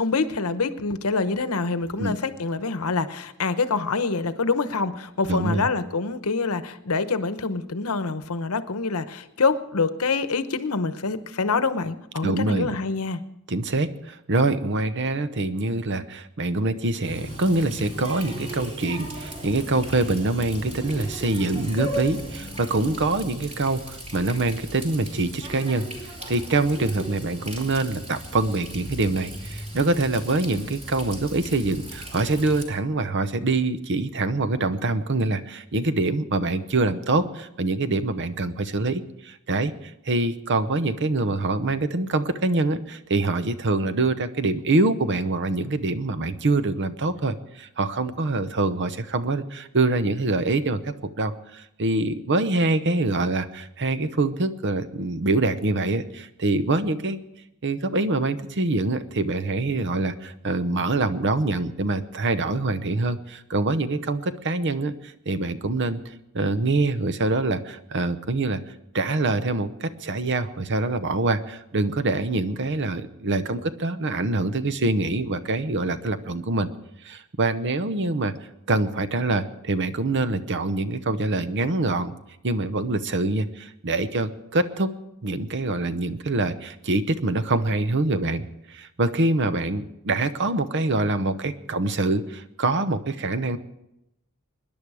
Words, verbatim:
Hông biết hay là biết, ưm, trả lời như thế nào thì mình cũng nên Ừm. xác nhận lại với họ là, à, cái câu hỏi như vậy là có đúng hay không. Một phần Đúng nào rồi. đó là cũng, kiểu như là, để cho bản thân mình tỉnh hơn nè, một phần nào đó cũng như là chốt được cái ý chính mà mình sẽ sẽ nói, đúng hông bạn? Ồ, cái Đúng cách này rất là rồi. hay nha. Chính xác. Rồi, ngoài ra đó thì như là bạn cũng đã chia sẻ, có nghĩa là sẽ có những cái câu chuyện, những cái câu phê bình nó mang cái tính là xây dựng, góp ý và cũng có những cái câu mà nó mang cái tính mà chỉ trích cá nhân. Thì trong cái trường hợp này bạn cũng nên là tập phân biệt những cái điều này. Nó có thể là với những cái câu mà góp ý xây dựng, họ sẽ đưa thẳng và họ sẽ đi chỉ thẳng vào cái trọng tâm, có nghĩa là những cái điểm mà bạn chưa làm tốt và những cái điểm mà bạn cần phải xử lý. Đấy, thì còn với những cái người mà họ mang cái tính công kích cá nhân á, thì họ chỉ thường là đưa ra cái điểm yếu của bạn hoặc là những cái điểm mà bạn chưa được làm tốt thôi. Họ không có h thường họ sẽ không có đưa ra những cái gợi ý để mà khắc phục đâu. Thì với hai cái, gọi là, hai cái phương thức, gọi là, ừm, biểu đạt như vậy á, thì với những cái cái góp ý mà mang tính xây dựng á, thì bạn hãy, gọi là, ờ, mở lòng đón nhận để mà thay đổi hoàn thiện hơn. Còn với những cái công kích cá nhân á, thì bạn cũng nên, ờ, nghe rồi sau đó là, ờ, coi như là, trả lời theo một cách xã giao, rồi sau đó là bỏ qua. Đừng có để những cái lời lời công kích đó nó ảnh hưởng tới cái suy nghĩ và cái, gọi là, cái lập luận của mình. Và nếu như mà cần phải trả lời thì bạn cũng nên là chọn những cái câu trả lời ngắn gọn nhưng mà vẫn lịch sự nha, để cho kết thúc những cái, gọi là, những cái lời chỉ trích mà nó không hay hướng về bạn. Và khi mà bạn đã có một cái, gọi là, một cái cộng sự, có một cái khả năng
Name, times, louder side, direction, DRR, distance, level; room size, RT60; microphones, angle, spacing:
voice 1, 0.0-13.2, left 4 dB, 80° left, 12 dB, 1.0 m, -26 dB
voice 2, 5.3-5.7 12.2-12.8 13.5-25.8 26.3-39.7 40.1-57.2 57.6-66.0 66.3-68.6 68.9-76.7 77.0-78.3 78.7-82.1 82.4-84.9 85.2-88.4 88.7-93.6, right 2 dB, 55° right, 12 dB, 0.9 m, -25 dB
Water tap faucet, 17.0-32.6, right 1 dB, 30° right, 3.7 m, -37 dB
24.0 x 10.5 x 4.9 m, 0.86 s
head